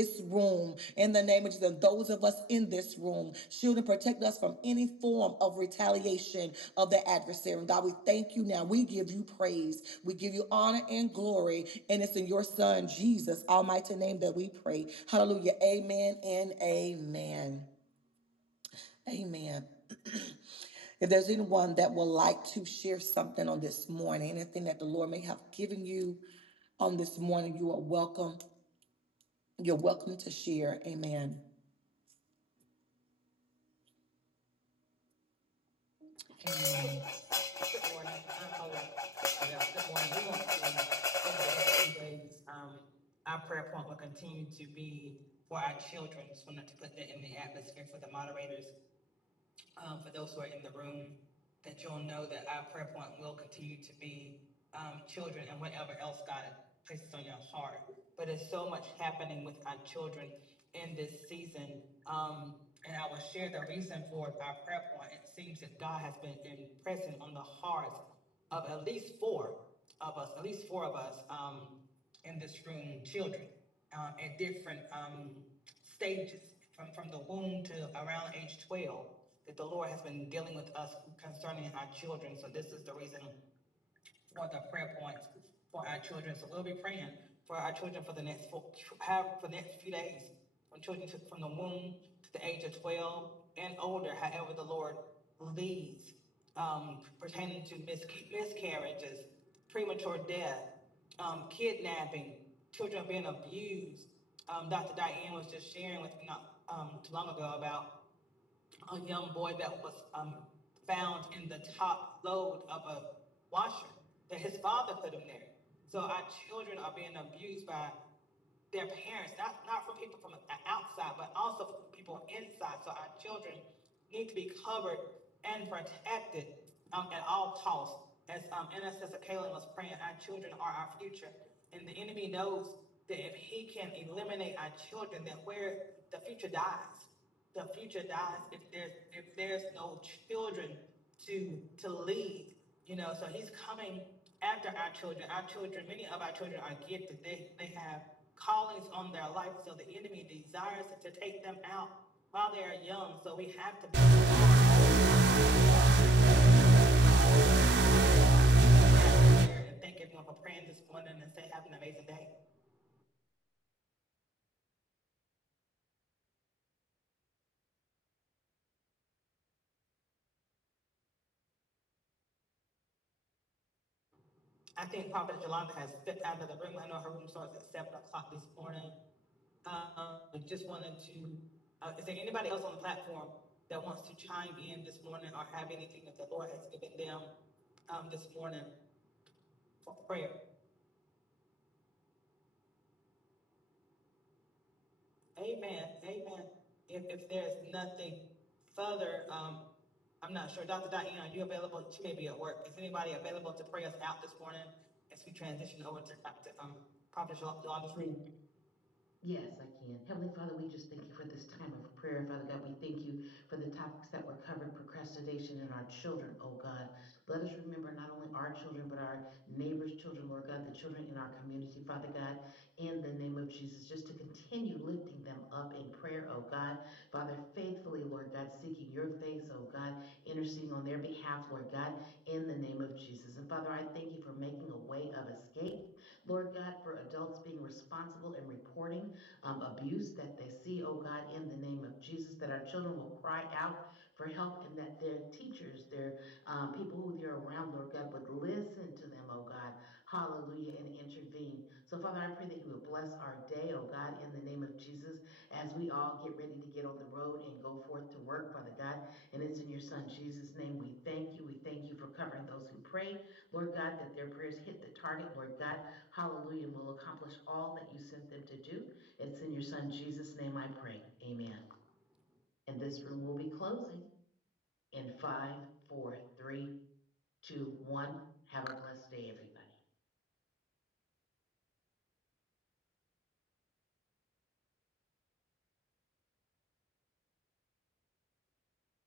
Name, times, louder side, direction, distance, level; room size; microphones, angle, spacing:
voice 1, 0.0-17.6 18.7-19.6 20.0-26.2 26.8-28.4 29.6-31.4 36.4-37.0, right 2 dB, 35° right, 1.0 m, -32 dB
sound 1, 36.5-42.0, left 3 dB, 20° left, 1.0 m, -35 dB
voice 2, 37.7-38.9 39.2-40.8 41.2-42.8 43.2-45.1 45.5-48.7 49.8-51.1 51.6-54.3 54.7-56.5 56.8-57.8 58.2-62.5 62.8-67.9 68.5-69.5 70.0-71.7 72.2-73.5 73.9-75.4 75.8-76.5 76.8-79.1 79.6-83.3 84.3-85.2 85.7-87.1 87.5-90.3 90.7-91.9 92.3-93.3 93.6-95.0 95.4-96.1 96.5-99.4 99.7-100.6 101.2-102.3 102.7-104.0 104.5-106.4 106.7-107.9 108.8-110.4 110.9-113.0 113.5-115.5 115.9-117.9 118.7-123.6 124.1-125.1 125.4-126.4 126.9-128.0 128.3-131.4 131.7-132.7 133.1-135.8 136.1-137.1 137.5-140.8 141.2-142.4 142.8-144.0 144.4-148.0 148.4-151.9 152.3-154.7 155.7-158.2 158.7-162.3 174.8-178.9 179.6-181.4 181.8-183.4 183.7-187.3 187.9-188.7 189.9-190.3 195.4-196.5 196.9-198.2 198.7-199.6 200.2-204.7 205.1-206.8 207.1-208.1, equal, 5° right, 5.0 m, -43 dB
sound 2, 153.9-159.5, right 1 dB, 85° right, 3.7 m, -23 dB
voice 3, 209.2-271.6 272.7-274.1 274.9-275.6 275.9-276.7 277.4-278.2 278.5-279.7, left 1 dB, 90° left, 7.1 m, -44 dB
30.0 x 21.0 x 5.5 m
head